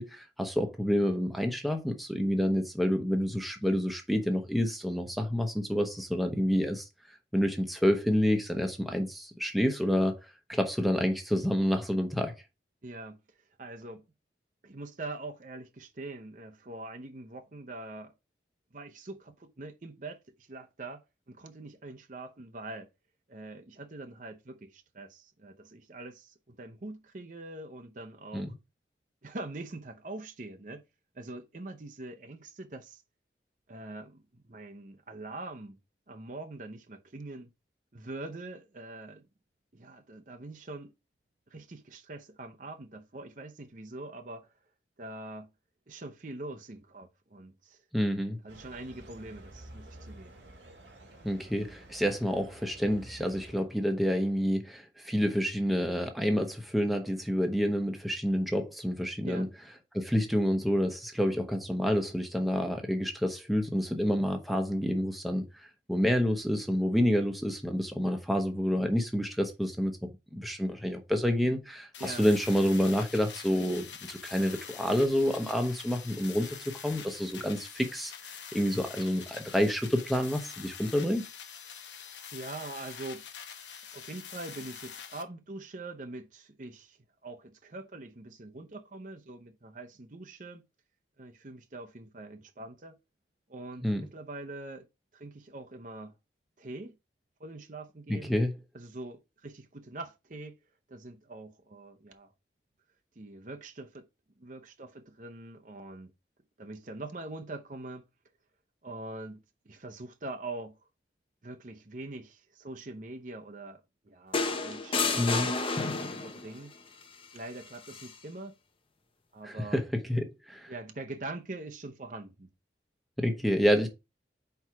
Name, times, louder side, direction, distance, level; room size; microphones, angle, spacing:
voice 1, 0.0-6.9 7.3-10.2 10.5-12.3 28.3-28.5 47.9-48.4 51.2-59.5 59.9-70.0 70.3-76.6 76.8-81.2 93.8-94.0 98.1-98.5 115.2-115.5 119.4-120.7 123.2-123.9, equal, ahead, 0.8 m, -28 dB
voice 2, 12.8-13.2 13.6-14.0 14.6-18.1 18.7-22.9 23.3-28.5 29.2-30.8 31.1-33.0 33.7-35.8 36.1-37.5 37.9-39.2 39.7-40.9 41.5-44.5 45.0-45.5 45.9-47.8 48.4-50.3 59.2-59.5 72.0-72.3 82.3-83.3 83.9-90.6 91.2-93.0 93.5-94.9 95.1-96.1 96.6-97.0 97.4-98.3 98.7-100.6 100.9-102.3 103.2-104.1 104.4-106.1 106.6-108.0 108.8-110.8 111.4-115.5 116.1-116.7 117.3-118.5 119.3-119.8 120.7-122.5, right 2 dB, 45° right, 0.7 m, -43 dB
sound 1, 48.5-53.6, right 1 dB, 90° right, 2.2 m, -51 dB
sound 2, 71.9-85.2, left 7 dB, 85° left, 1.0 m, -45 dB
sound 3, 114.3-116.5 117.9-118.1, left 4 dB, 30° left, 0.8 m, -30 dB
4.7 x 4.6 x 4.8 m
head